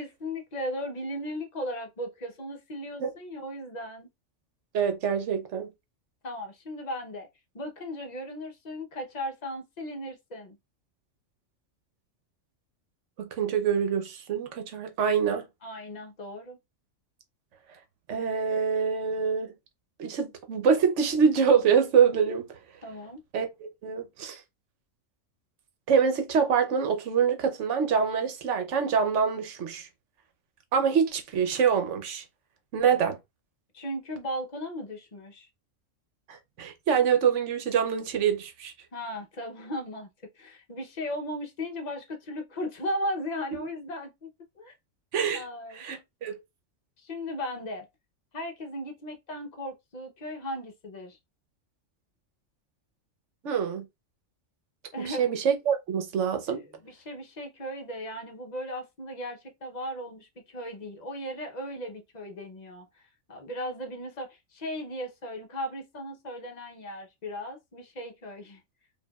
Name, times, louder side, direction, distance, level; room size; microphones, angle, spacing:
voice 1, 0.0-4.1 6.2-7.3 7.5-10.6 15.6-16.6 22.8-23.2 33.7-35.5 38.9-44.3 44.6-44.7 45.3-45.8 47.0-47.9 48.3-51.2 54.9-55.3 56.5-63.0 63.3-68.6, equal, 40° left, 0.8 m, -36 dB
voice 2, 4.7-5.7 13.2-15.5 18.1-19.5 20.0-22.5 23.3-24.4 25.9-29.9 30.7-32.2 32.7-33.2 36.3-38.7 45.1-45.4 45.7-46.4 53.4-53.8 55.0-56.6, right 6 dB, 70° right, 1.1 m, -25 dB
4.8 x 2.6 x 2.3 m
omnidirectional pair, 1.3 m